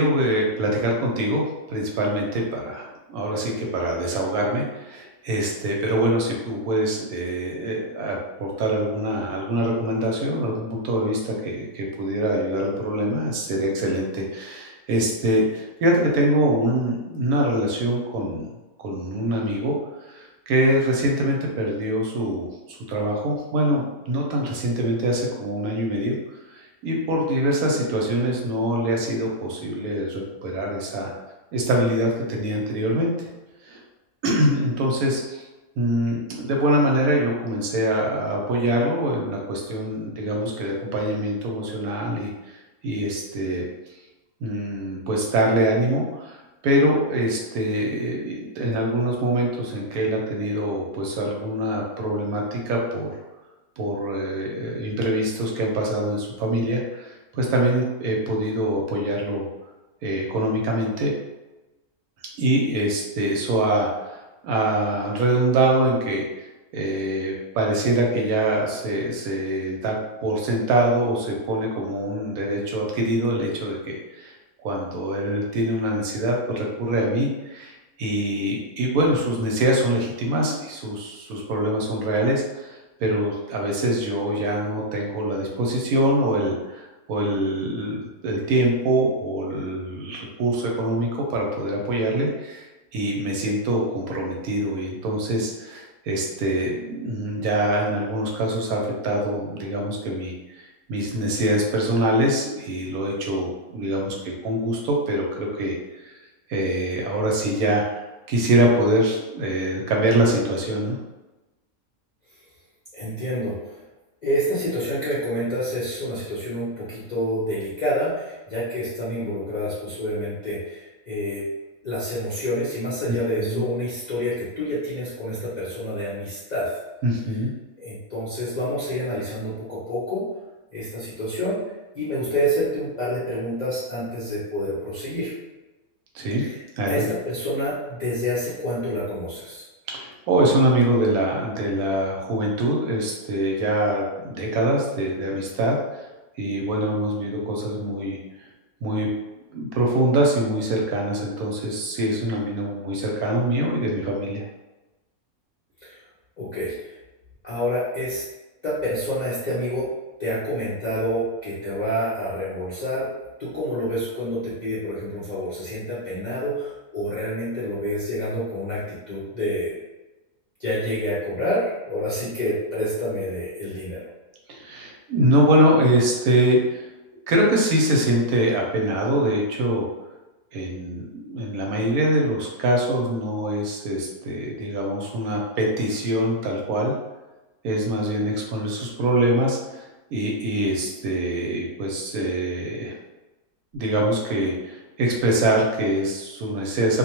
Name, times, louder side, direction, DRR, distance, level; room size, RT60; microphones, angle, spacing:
voice 1, 0.0-2.8 3.1-18.5 18.8-19.7 20.1-22.5 22.9-26.2 26.5-31.1 31.5-33.3 33.6-33.8 34.2-35.4 35.8-42.6 42.8-43.6 44.4-53.1 53.8-59.5 60.0-61.1 62.4-66.4 66.7-74.3 74.6-92.7 92.9-105.7 106.0-106.1 106.5-111.0 123.1-123.7 127.0-127.5 136.1-136.4 136.8-137.1 139.9-146.1 146.4-148.2 148.8-149.1 149.5-154.4 174.5-176.9 177.3-179.9 180.5-186.9 187.6-189.8 190.1-192.9 193.7-197.0, right 1 dB, 85° right, 0 dB, 1.1 m, -24 dB
voice 2, 112.9-113.8 114.2-121.5 121.8-126.8 127.8-130.3 130.7-131.7 131.9-135.3 136.4-136.6 136.9-139.7 155.8-156.0 156.4-157.0 157.4-158.2 158.6-159.9 160.2-163.1 163.4-169.8 170.6-174.1, equal, 60° left, -9 dB, 0.4 m, -28 dB
2.5 x 2.2 x 2.9 m, 1.1 s
omnidirectional pair, 1.5 m